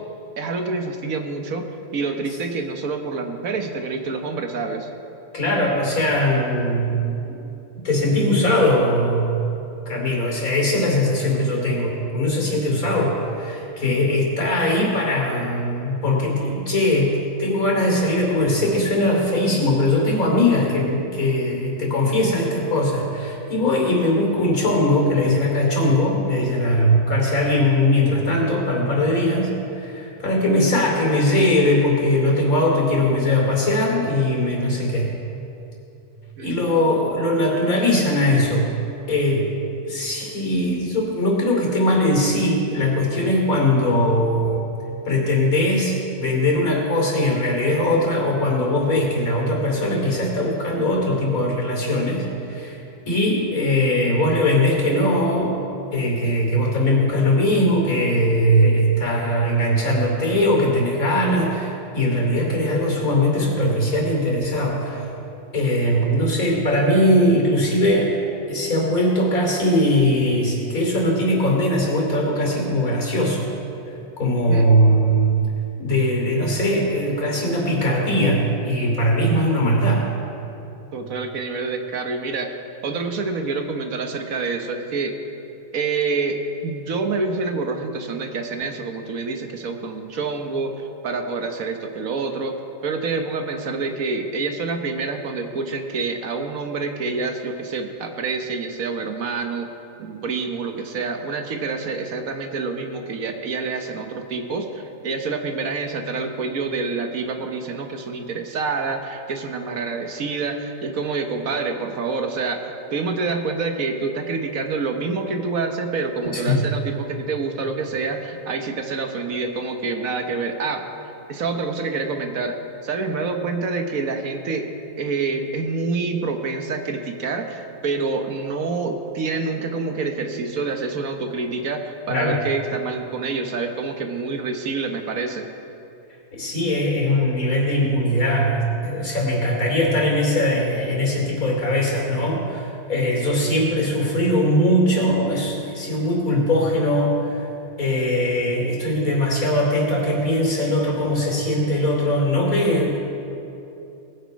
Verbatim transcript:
es algo que me fastidia mucho y lo triste es que no solo por las mujeres, sino también lo he visto en los hombres, ¿sabes? Claro, o sea, te sentís usado, Camilo. O sea, esa es la sensación que yo tengo. Uno se siente usado, que está ahí para, porque, che, tengo ganas de salir a comer. Sé que suena feísimo, pero yo tengo amigas que, que te confiesan estas cosas. Y voy y me busco un chongo, que le dicen acá chongo, le dicen a buscarse a alguien mientras tanto, para un par de días, para que me saque, me lleve, porque no tengo auto y quiero que me lleve a pasear y me no sé qué. Y lo, lo naturalizan a eso. Eh, sí, yo no creo que esté mal en sí. La cuestión es cuando pretendés vender una cosa y en realidad es otra, o cuando vos ves que la otra persona quizás está buscando otro tipo de relaciones y eh, vos le vendés que no, eh, que, que vos también buscas lo mismo, que está enganchándote o que tenés ganas y en realidad querés algo sumamente superficial e interesado. Eh, no sé, para mí inclusive se ha vuelto casi, que eso no tiene condena, se ha vuelto algo casi como gracioso, como de, de no sé, casi una picardía y para mí no es una maldad. Total, qué nivel de descaro. Y mira, otra cosa que te quiero comentar acerca de eso es que eh, yo me he visto en la borrosa situación de que hacen eso, como tú bien dices, que se buscan un chongo para poder hacer esto que lo otro, pero te pongo a pensar de que ellas son las primeras cuando escuchen que a un hombre que ellas, yo que sé, aprecien, ya sea un hermano, un primo, lo que sea, una chica le hace exactamente lo mismo que ella, ella le hacen a otros tipos, ellas son las primeras en saltar al cuello de la tipa porque dicen, no, que es una interesada, que es una mal agradecida, y es como que, compadre, por favor, o sea, tú mismo te das cuenta de que tú estás criticando lo mismo que tú haces, pero como te lo hacen a un tipo que a ti te gusta o lo que sea, ahí sí te hacen la ofendida, es como que nada que ver. Ah, esa otra cosa que quería comentar, ¿sabes? Me he dado cuenta de que la gente eh, es muy propensa a criticar, pero no tiene nunca como que el ejercicio de hacerse una autocrítica para ver qué está mal con ellos, ¿sabes? Como que muy risible me parece. Sí, es un nivel de impunidad. O sea, me encantaría estar en ese, en ese tipo de cabezas, ¿no? Eh, yo siempre he sufrido mucho, he sido muy culpógeno, eh, estoy demasiado atento a qué piensa el otro, cómo se siente el otro. No que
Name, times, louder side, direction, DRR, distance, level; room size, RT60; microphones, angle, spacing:
voice 1, 0.4-4.9 36.4-36.6 74.5-74.7 80.9-85.1 85.7-92.5 92.8-99.7 100.0-120.8 121.3-122.6 122.8-124.7 125.0-135.5, right 4 dB, 75° right, 5 dB, 1.5 m, -27 dB
voice 2, 5.3-7.1 7.8-9.4 9.8-35.1 36.4-38.7 39.1-39.5 39.9-44.6 45.0-52.8 53.1-55.5 55.9-65.1 65.5-68.2 68.5-73.4 74.2-75.5 75.8-80.1 116.3-116.7 132.1-132.4 136.3-147.5 147.8-153.0, left 1 dB, 80° left, -1 dB, 3.4 m, -20 dB
20.0 x 8.0 x 5.3 m, 2.8 s
omnidirectional pair, 1.5 m